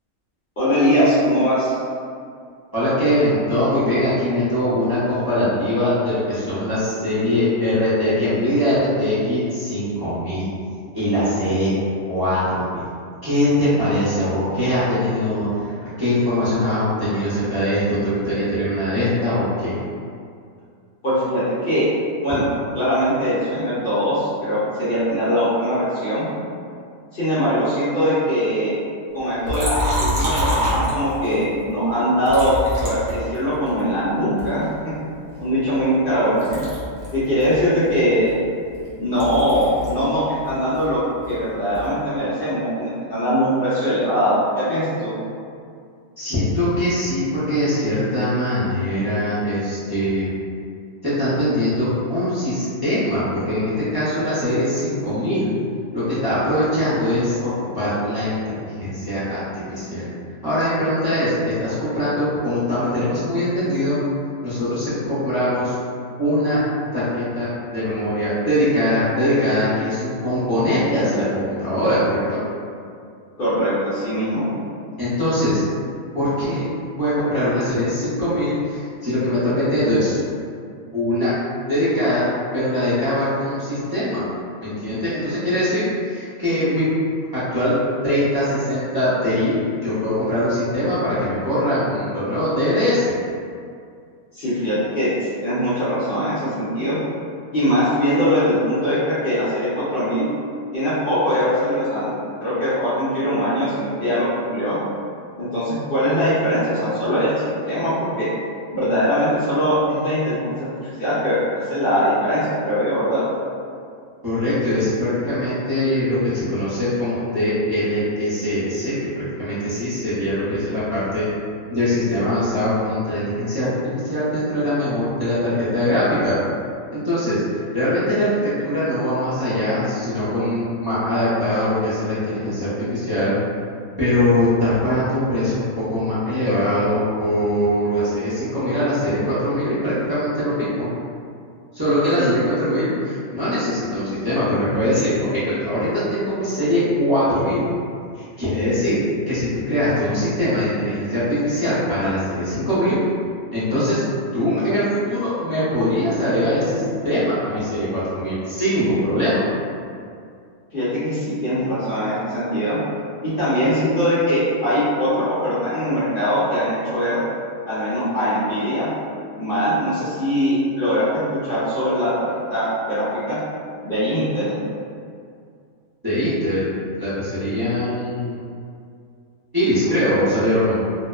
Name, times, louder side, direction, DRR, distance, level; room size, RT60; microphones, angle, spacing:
voice 1, 0.6-1.8 21.0-21.9 22.2-22.5 22.7-26.3 27.1-28.8 29.1-34.7 35.4-36.6 37.1-38.3 39.0-41.0 41.3-45.2 73.4-74.5 94.3-97.0 97.5-100.3 100.7-102.1 102.4-104.8 105.4-108.3 108.7-113.2 142.2-142.3 160.7-162.8 163.2-167.2 167.7-168.9 169.4-173.4 173.8-174.6 179.8-179.9, equal, 50° left, -12 dB, 0.7 m, -21 dB
voice 2, 2.7-10.5 10.9-11.7 12.1-12.8 13.2-19.7 46.2-50.3 51.0-55.5 55.9-60.0 60.4-64.0 64.4-65.7 66.2-66.6 66.9-72.4 75.0-75.7 76.1-76.7 77.0-80.2 80.9-81.3 81.7-84.3 84.6-86.9 87.3-87.7 88.0-89.5 89.8-93.1 114.2-121.2 121.7-123.7 124.0-126.3 126.9-133.3 134.0-140.9 141.7-147.7 148.1-149.0 149.3-153.0 153.5-154.0 154.3-159.4 176.0-176.7 177.0-178.4 179.5-180.8, left 1 dB, 30° right, -13 dB, 0.4 m, -22 dB
Liquid, 29.5-31.4 32.3-33.8 34.4-36.1 36.4-40.1 40.4-42.0, equal, 75° right, 1.1 m, -27 dB
2.7 x 2.1 x 2.3 m, 2.3 s
omnidirectional pair, 1.5 m